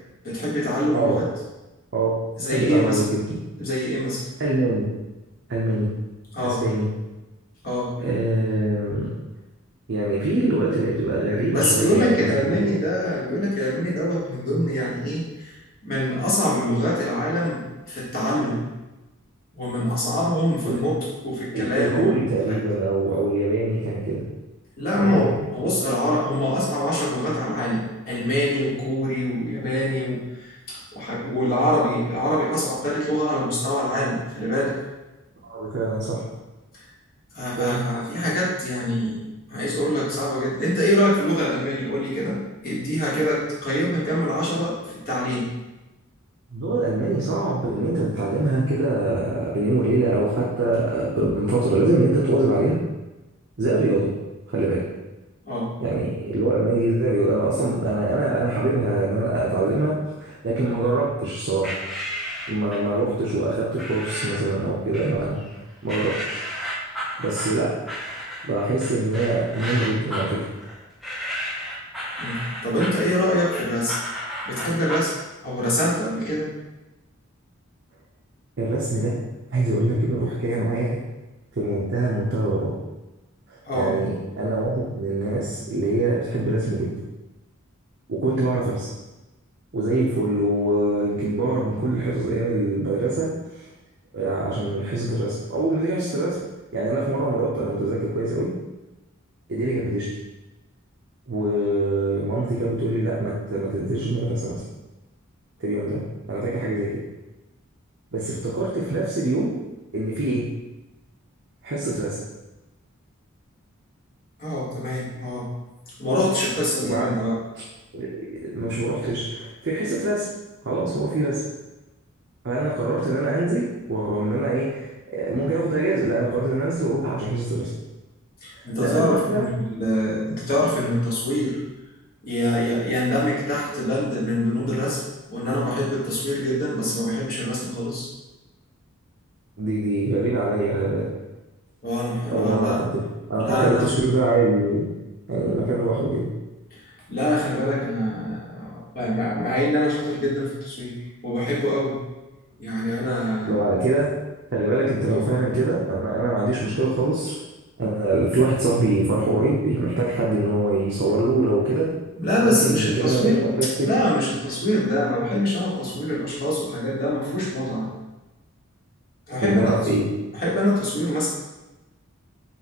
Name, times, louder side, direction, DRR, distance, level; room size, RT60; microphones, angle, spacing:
voice 1, 0.2-1.3 2.4-3.0 3.6-4.2 6.3-6.6 7.6-7.9 11.5-15.5 15.8-18.7 19.5-22.2 22.5-22.6 24.8-34.7 37.3-39.2 39.5-42.4 42.6-44.8 45.1-45.5 55.4-55.7 72.2-74.0 74.5-75.1 75.4-76.5 83.7-84.0 114.4-115.5 116.0-117.4 128.4-131.6 132.2-135.0 135.3-138.1 141.8-142.8 143.4-143.9 147.1-150.9 151.2-152.0 152.6-153.6 155.1-155.2 162.2-167.9 169.3-169.7 170.3-171.3, left 1 dB, 45° left, -6 dB, 1.2 m, -24 dB
voice 2, 2.4-3.2 4.4-4.9 5.5-5.9 6.4-6.9 8.0-9.1 9.9-12.7 20.6-20.8 21.5-24.2 24.9-25.2 35.4-36.2 37.6-37.9 46.5-52.8 53.6-54.1 54.5-54.8 55.8-61.8 62.5-65.4 65.8-66.4 67.2-67.8 68.4-70.4 78.6-79.2 79.5-81.0 81.6-82.7 83.7-86.9 88.1-88.9 89.7-93.3 94.1-96.4 96.7-98.5 99.5-100.1 101.3-104.6 105.6-106.0 106.3-106.9 108.1-109.5 109.9-110.5 111.6-112.2 116.8-117.1 117.9-120.2 120.6-121.4 122.4-127.7 128.8-129.5 139.6-141.1 142.3-142.9 143.3-144.8 145.3-146.3 153.4-154.1 154.5-157.3 157.8-161.9 162.4-163.9 169.4-170.0, right 2 dB, 55° right, -5 dB, 0.6 m, -23 dB
sound 1, 61.6-63.0 63.8-64.5 64.9-65.5 65.9-75.2, equal, ahead, 0.4 m, -32 dB
5.5 x 2.4 x 2.9 m, 1.0 s
head